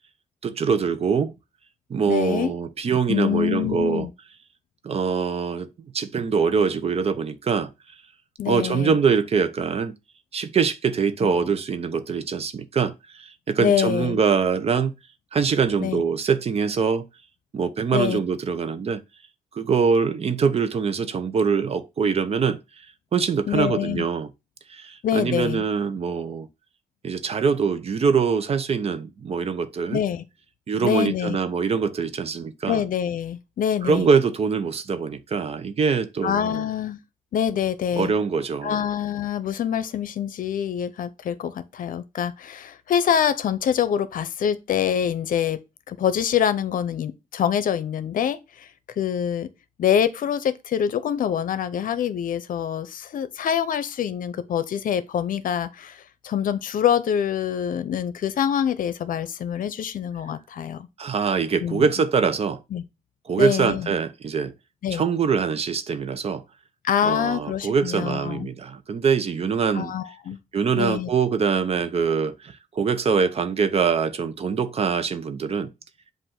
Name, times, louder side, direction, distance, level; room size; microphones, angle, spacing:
voice 1, 0.4-1.3 1.9-4.1 4.8-5.7 5.9-7.7 8.5-9.9 10.3-14.9 15.3-17.1 17.5-19.0 19.5-22.9 23.1-24.3 24.7-26.5 27.0-30.0 30.7-32.8 33.8-36.7 37.9-38.8 61.0-62.6 63.3-64.5 64.9-66.4 67.0-69.9 70.5-75.7, right 6 dB, 45° right, 0.7 m, -23 dB
voice 2, 2.1-2.5 3.1-4.1 8.4-9.0 13.6-14.2 15.8-16.0 17.9-18.2 23.5-24.1 25.0-25.6 29.9-30.2 30.8-31.4 32.7-34.1 36.2-37.0 37.3-38.1 38.6-45.6 45.9-48.7 49.0-49.5 49.8-60.9 61.6-61.9 62.7-62.8 63.4-63.9 64.8-65.0 66.8-68.5 69.7-70.4 70.8-71.1, left 9 dB, 70° left, 0.7 m, -25 dB
7.8 x 2.6 x 5.8 m
cardioid pair, 125°, 14 cm